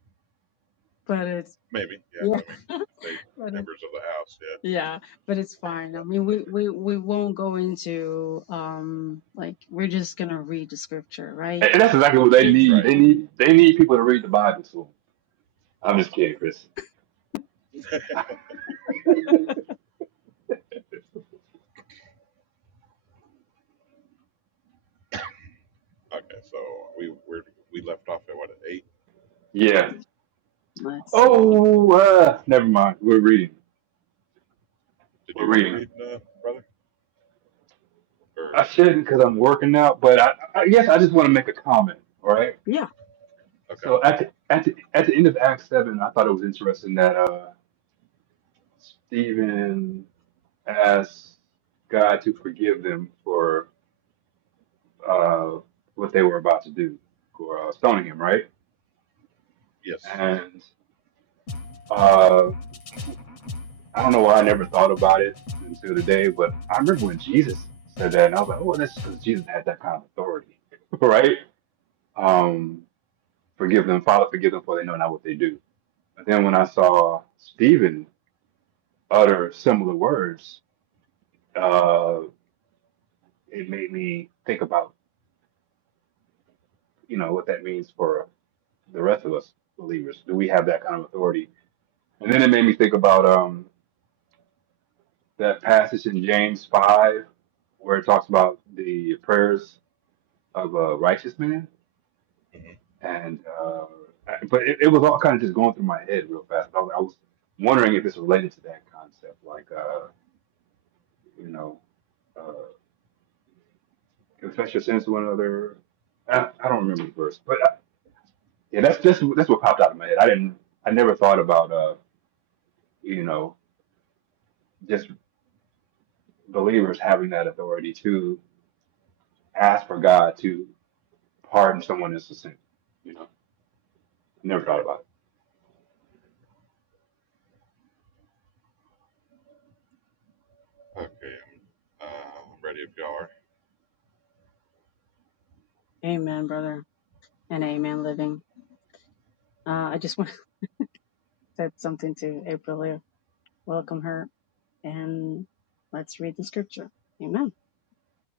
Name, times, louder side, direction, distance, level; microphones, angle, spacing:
voice 1, 1.1-1.5 2.2-3.7 4.6-11.7 12.4-13.2 16.8-16.9 17.3-17.5 18.7-19.6 29.9-30.0 30.8-31.6 42.7-42.9 146.0-146.8 147.5-148.4 149.7-150.4 151.6-153.0 153.7-154.3 154.8-155.5 155.9-156.9 157.2-157.5, left 11 dB, 75° left, 1.9 m, -29 dB
voice 2, 1.7-2.3 3.0-3.2 3.5-4.6 5.9-6.0 12.7-12.9 17.7-18.6 21.9-22.1 25.1-25.6 26.1-27.4 27.7-28.8 35.4-36.6 38.4-38.6 43.7-43.9 49.9-50.0 59.8-60.3 102.5-102.8 134.6-134.8 140.8-141.6 142.0-143.3, right 6 dB, 55° right, 3.1 m, -35 dB
voice 3, 11.6-14.8 15.8-16.6 18.9-19.5 20.5-20.8 29.5-29.9 31.1-33.5 35.4-35.8 38.5-42.0 42.2-42.5 43.9-47.5 49.1-50.0 50.7-51.1 51.9-53.6 55.0-55.6 56.0-57.0 57.4-58.5 60.1-60.5 61.9-62.5 63.9-65.3 65.6-67.6 68.0-70.4 71.0-71.4 72.2-72.8 73.6-75.6 76.3-77.2 77.6-78.0 79.1-80.5 81.6-82.3 83.5-84.9 87.1-88.3 88.9-89.4 89.8-91.5 92.2-93.6 95.4-97.2 97.8-99.7 100.5-101.7 103.0-103.9 104.3-107.1 107.6-110.1 111.4-111.8 112.4-112.7 114.4-115.7 116.3-117.8 118.7-120.5 120.9-122.0 123.0-123.5 124.9-125.1 126.5-128.4 129.6-130.7 131.5-132.2 133.1-133.2 134.4-135.0, right 15 dB, 85° right, 2.9 m, -19 dB
sound 1, 61.5-69.5, left 3 dB, 35° left, 5.7 m, -36 dB
omnidirectional pair, 5.0 m